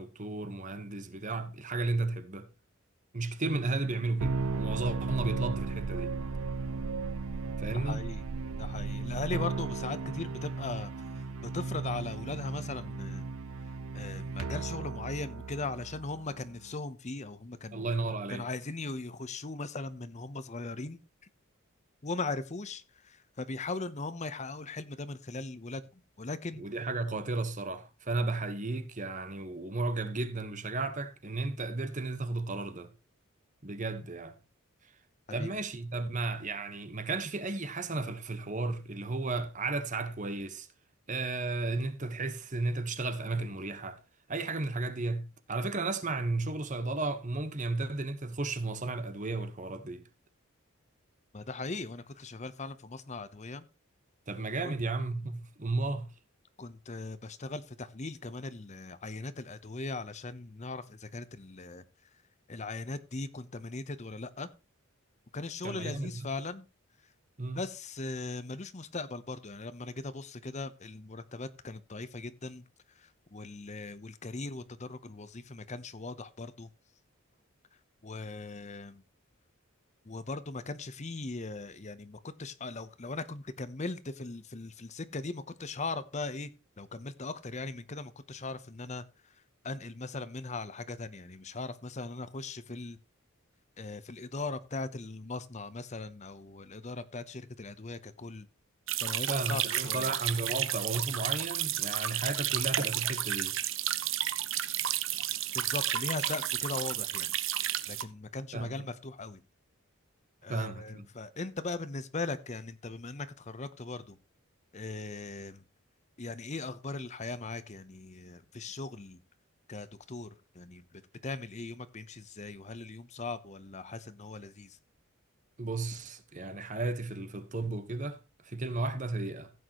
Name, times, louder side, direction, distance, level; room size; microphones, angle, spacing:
voice 1, 0.0-2.5 3.1-6.2 7.6-8.0 17.7-18.5 26.6-32.9 33.6-34.4 34.8-34.9 35.3-40.7 41.1-44.0 44.3-50.0 54.3-56.1 65.6-66.3 67.4-67.6 99.2-103.6 108.5-108.7 110.5-111.1 125.6-129.5, right 3 dB, 35° right, 1.2 m, -34 dB
sound 1, 3.4-16.8, right 4 dB, 85° right, 0.6 m, -35 dB
voice 2, 7.7-8.2 8.6-13.3 13.6-17.9 18.3-21.0 22.0-26.6 35.3-35.5 51.3-53.6 54.6-54.7 56.6-61.8 62.5-64.5 65.3-66.7 67.5-72.6 72.9-76.7 78.0-79.0 80.0-86.5 86.8-89.4 89.6-93.0 93.8-98.5 99.0-100.1 105.5-107.3 107.9-109.4 110.4-114.2 114.7-115.6 116.2-119.2 119.7-120.3 120.5-124.8, left 3 dB, 35° left, 0.8 m, -39 dB
sound 2, 98.9-108.0, right 12 dB, 60° right, 0.9 m, -32 dB
15.5 x 8.6 x 3.0 m
head